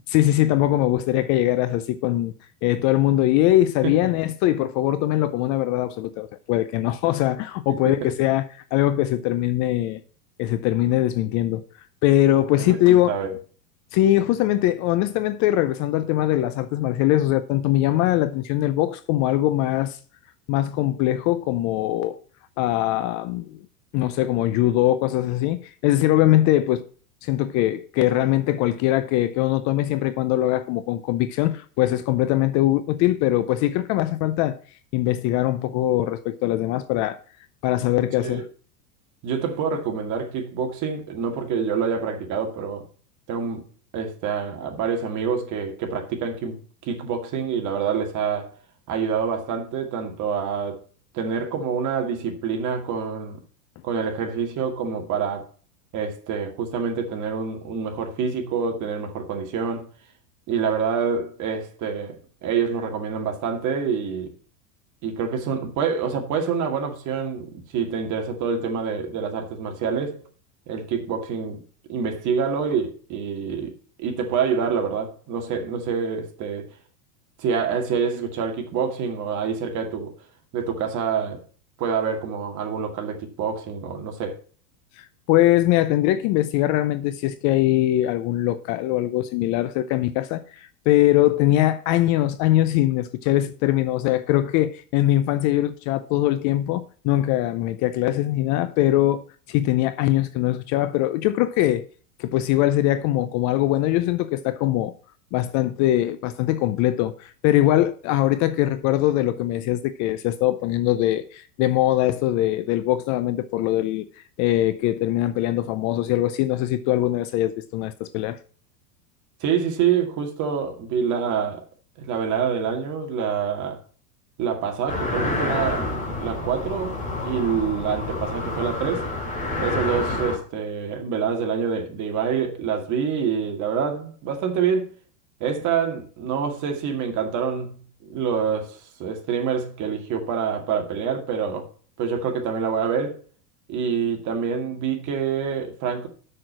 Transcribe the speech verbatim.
Sí, sí, sí, tampoco me gustaría que llegaras así con eh, todo el mundo y, hey, ¿sabían esto? Y por favor tómenlo como una verdad absoluta. O sea, puede que no, o sea, o puede que sea algo que se termine, que se termine desmintiendo. Pero pues sí, Pero te quién digo, sabe. sí, justamente, honestamente, regresando al tema de las artes marciales, o sea, tanto me llama la atención el box como algo más, más complejo, como, ah, no sé, como judo, cosas así. Es decir, obviamente, pues siento que, que realmente cualquiera que, que uno tome, siempre y cuando lo haga como con convicción, pues es completamente ú- útil, pero pues sí, creo que me hace falta investigar un poco respecto a las demás para, para saber qué Sí. hacer. Yo te puedo recomendar kickboxing, no porque yo lo haya practicado, pero tengo un- este, a- a varios amigos que, que practican kick- kickboxing y la verdad les ha ayudado bastante, tanto a tener como una disciplina con, con el ejercicio como para este, justamente tener un, un mejor físico, tener mejor condición. Y la verdad, este, ellos lo recomiendan bastante y y creo que es un, puede, o sea, puede ser una buena opción si te interesa todo el tema de, de las artes marciales. El kickboxing, investigalo y, y, y te puede ayudar, la verdad. No sé, no sé, este, si, ha- si hayas escuchado el kickboxing o ahí cerca de tu, de tu casa puede haber como algún local de kickboxing o no sé. Pues mira, tendría que investigar realmente si es que hay algún local o algo similar cerca de mi casa, pero tenía años, años sin escuchar ese término. O sea, creo que en mi infancia yo lo escuchaba todo el tiempo, nunca me metía a clases ni nada, pero sí tenía años que no lo escuchaba, pero yo creo que, que pues igual sería como, como algo bueno. Yo siento que está como bastante, bastante completo, pero igual ahorita que recuerdo de lo que me decías de que se ha estado poniendo de, de moda esto de, del box nuevamente por lo del eh, que terminan peleando famosos y algo así. No sé si tú alguna vez hayas visto una de estas peleas. Sí, sí, sí, justo vi la, la velada del año, la, la pasada que creo que fue la, la cuatro y la antepasada que fue la tres. Esas dos este, veladas del año de, de Ibai las vi y la verdad, bastante bien. Esta no sé si me encantaron los streamers que eligió para, para pelear, pero pues yo creo que también la voy a ver. Y también vi que Franco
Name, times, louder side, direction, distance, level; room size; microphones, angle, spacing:
voice 1, 0.1-2.3 2.6-8.4 8.7-10.0 10.4-11.6 12.0-13.1 13.9-20.0 20.5-22.2 22.6-23.6 23.9-26.8 27.2-34.6 34.9-37.2 37.6-38.4 85.0-99.2 99.5-101.9 102.2-104.9 105.3-114.1 114.4-118.4, left 14 dB, 40° left, 0.6 m, -21 dB
voice 2, 7.7-8.1 12.6-13.3 38.2-38.4 39.2-42.8 43.3-43.7 43.9-48.5 48.9-50.8 51.1-53.4 53.8-55.5 55.9-59.9 60.5-64.3 65.0-70.2 70.7-71.6 71.9-73.7 74.0-76.7 77.4-80.1 80.5-81.4 81.8-84.4 119.4-121.6 122.0-123.8 124.4-125.9 126.2-127.0 127.2-129.1 129.6-134.9 135.4-137.8 138.1-141.7 142.0-143.2 143.7-146.1, right 6 dB, 40° right, 2.3 m, -26 dB
sound 1, 124.9-130.4, left 2 dB, 15° left, 3.2 m, -28 dB
6.6 x 6.5 x 7.5 m
supercardioid pair, 135°, 46 cm